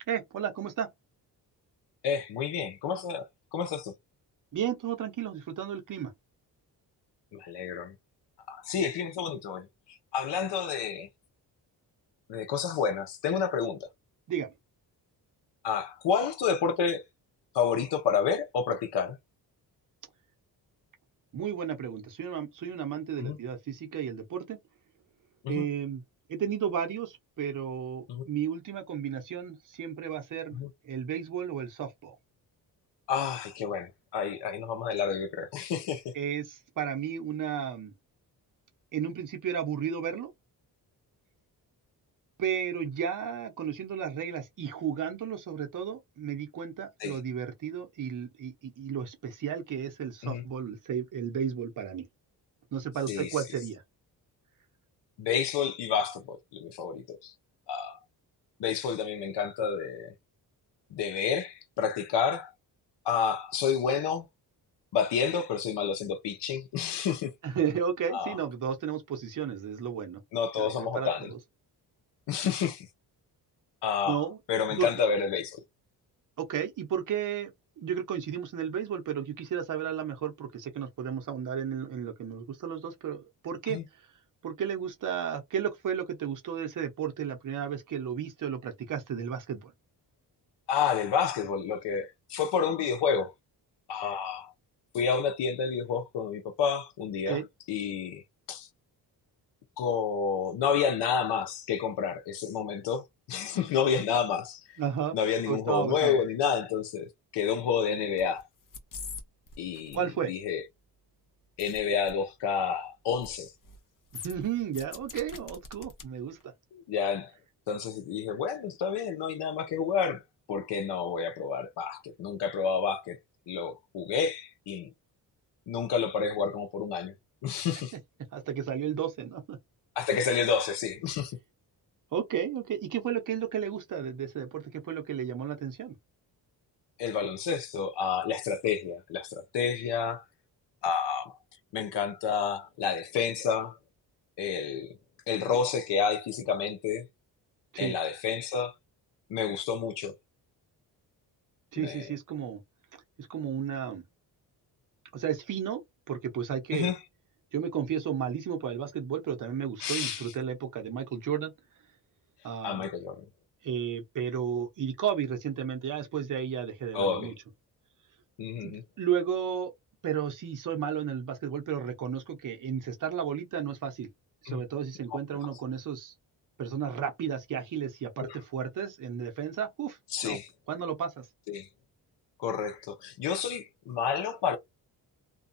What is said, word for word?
Eh, hola, ¿cómo está? Eh, muy bien. ¿Cómo está- cómo estás tú? Bien, todo tranquilo, disfrutando del clima. Me alegro. Ah, sí, el clima está bonito hoy. Hablando de, de cosas buenas, tengo una pregunta. Dígame. Ah, ¿cuál es tu deporte favorito para ver o practicar? Muy buena pregunta. Soy un, am- soy un amante de la Ujú, actividad física y el deporte. ujú, Em, he tenido varios, pero ujú, mi última combinación siempre va a ser ujú. el béisbol o el softball. Ay, qué bueno. Ahí, ahí nos vamos de largo, yo creo. Es para mí una... En un principio era aburrido verlo, pero ya conociendo las reglas y jugándolo sobre todo, me di cuenta lo Sí. divertido y, l- y- y- y lo especial que es el Ujú. softball, el, sa- el béisbol para mí. No sé para usted Sí, cuál sí, sí. sería. Béisbol y básquetbol, los mis favoritos. Ah, béisbol también me encanta de, de ver, practicar. Ah, soy bueno batiendo, pero soy malo haciendo pitching. Okey, sí, Ah, no, todos tenemos posiciones, es lo bueno, no que todos hay hay somos para Otani. todos. Ah, No, pero me por encanta ver el béisbol. okey, ¿y por qué? Yo creo que coincidimos en el béisbol, pero yo quisiera saber a la mejor, porque sé que nos podemos ahondar en el en lo que nos gusta a los dos, pero, ¿por qué? Ujú. ¿Por qué le gusta? ¿Qué lo fue lo que te gustó de ese deporte la primera vez que lo viste o lo practicaste del básquetbol? Ah, del básquetbol, lo que fue por un videojuego. Ah, fui a una tienda de videojuegos con mi papá un día Sí, y co- no había nada más que comprar ese momento. No había nada más. ajá, No había todo ningún estaba juego nuevo agotado. ni nada. Entonces quedó un juego de N B A ¿Cuál y fue? dije N B A dos K once. Ya, okey, old school, me gusta. Ya, entonces dije, bueno, está bien, no hay nada más que jugar. ¿Por qué no voy a probar básquet? Nunca he probado básquet. Lo jugué y nunca lo paré de jugar como por un año. Hasta que salió el doce, ¿no? Hasta que salió el doce, sí. Okey, okey, ¿y qué fue lo qué es lo que le gusta de de ese deporte? ¿Qué fue lo que le llamó la atención? El baloncesto, ah, la estrategia. La estrategia, ah, me encanta la defensa, el, el roce que hay físicamente en Sí. la defensa. Me gustó mucho. Sí, sí, sí, Me, es como es como una, o sea, es fino, porque, pues, hay Ujú, que yo me confieso malísimo para el básquetbol, pero también me gustó y disfruté la época de Michael Jordan, a ah, Michael Jordan. eh, pero y Kobe recientemente, ya después de ahí ya dejé de verlo Obvio. mucho. Ujú, Luego, pero sí soy malo en el básquetbol, pero reconozco que encestar la bolita no es fácil, ujú. sobre todo si se No, encuentra no, uno con esos personas rápidas y ágiles y aparte fuertes en defensa, uf, sí, no, ¿cuándo lo pasas? sí, correcto. Yo soy malo para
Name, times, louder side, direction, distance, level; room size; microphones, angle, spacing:
voice 1, 0.1-0.9 4.5-6.1 14.3-14.5 21.3-24.6 25.5-26.0 26.3-30.6 30.8-32.2 36.1-37.9 38.9-40.3 42.4-52.1 52.7-53.8 67.4-70.2 70.6-71.4 74.1-74.4 74.8-74.9 76.4-77.5 77.8-83.8 84.4-89.7 97.3-97.5 104.8-105.2 105.5-106.2 109.9-110.3 114.1-116.4 128.3-129.6 132.1-135.9 147.7-148.0 151.7-152.6 153.2-154.0 155.1-155.8 156.1-156.9 157.5-161.5 162.4-162.8 163.6-167.3 168.6-169.7 170.0-174.1 174.4-176.1 176.6-180.0 180.2-180.4 180.7-181.2, right 8 dB, 50° right, 0.8 m, -33 dB
voice 2, 2.0-3.3 3.5-3.9 7.3-7.9 8.5-11.1 12.3-13.9 15.6-17.0 17.5-19.2 23.2-23.4 25.4-25.7 28.1-28.2 30.5-30.7 33.1-36.1 47.0-47.2 50.2-50.4 53.1-53.4 55.2-57.3 57.7-58.0 58.6-60.1 60.9-62.5 63.0-64.3 64.9-67.3 68.1-68.4 70.3-71.3 72.3-72.9 73.8-74.2 74.5-75.6 83.7-83.9 90.7-93.3 93.9-94.5 94.9-97.4 97.7-98.2 98.5-98.7 99.8-104.8 105.1-108.4 109.6-110.0 110.3-110.6 111.6-113.5 116.7-117.3 117.7-120.2 120.5-123.2 123.5-124.9 125.7-127.1 127.4-128.0 130.0-131.4 137.0-140.2 140.8-141.4 141.7-143.8 144.4-145.0 145.3-147.1 147.8-148.7 149.3-150.1 151.8-152.1 156.7-157.0 159.8-160.3 162.6-163.2 166.9-167.3 168.4-168.8 174.5-174.6 175.4-175.5 178.2-178.4 180.1-180.5 181.5-181.7 182.4-184.6, left 7 dB, 85° left, 0.8 m, -30 dB
sound 1, 108.2-108.4 108.7-109.2 109.5-110.0 111.6-111.8 112.0-112.1 113.1-113.4 113.6-113.8 114.1-116.0 116.4-116.5, left 5 dB, 50° left, 0.9 m, -42 dB
2.6 x 2.3 x 2.6 m
wide cardioid pair, 145°, 40 cm